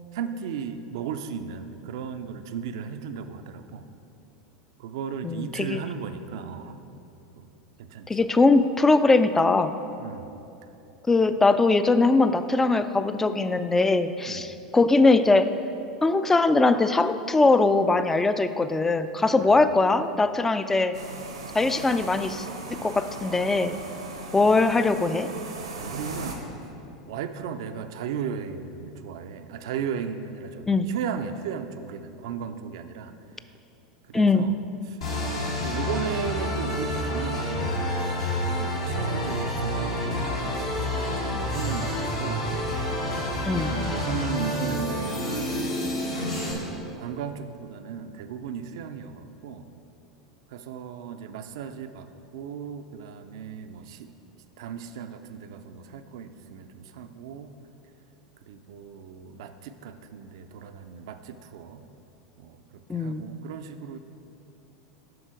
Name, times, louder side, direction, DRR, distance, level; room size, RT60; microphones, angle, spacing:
voice 1, 0.1-3.9 4.8-6.8 7.3-7.5 7.8-8.2 10.0-10.3 10.6-10.7 14.3-14.6 19.4-19.7 24.4-24.6 25.8-26.4 27.1-33.1 34.1-34.5 34.9-42.5 43.5-45.9 46.4-49.7 50.5-54.1 54.6-57.5 58.4-61.9 62.4-64.0, right 7 dB, 60° right, 9 dB, 0.4 m, -36 dB
voice 2, 5.2-5.8 8.1-9.7 11.1-15.5 16.0-20.9 21.5-23.8 24.3-25.3 30.7-30.9 34.1-34.5 43.4-43.7 62.9-63.2, left 3 dB, 10° left, 11 dB, 0.3 m, -21 dB
sound 1, 20.9-26.4, right 2 dB, 80° right, 0.8 m, -38 dB
sound 2, 35.0-46.5, left 1 dB, 80° left, 1.9 m, -28 dB
7.7 x 5.9 x 4.5 m, 2.8 s
figure-of-eight pair, 85°, 3 cm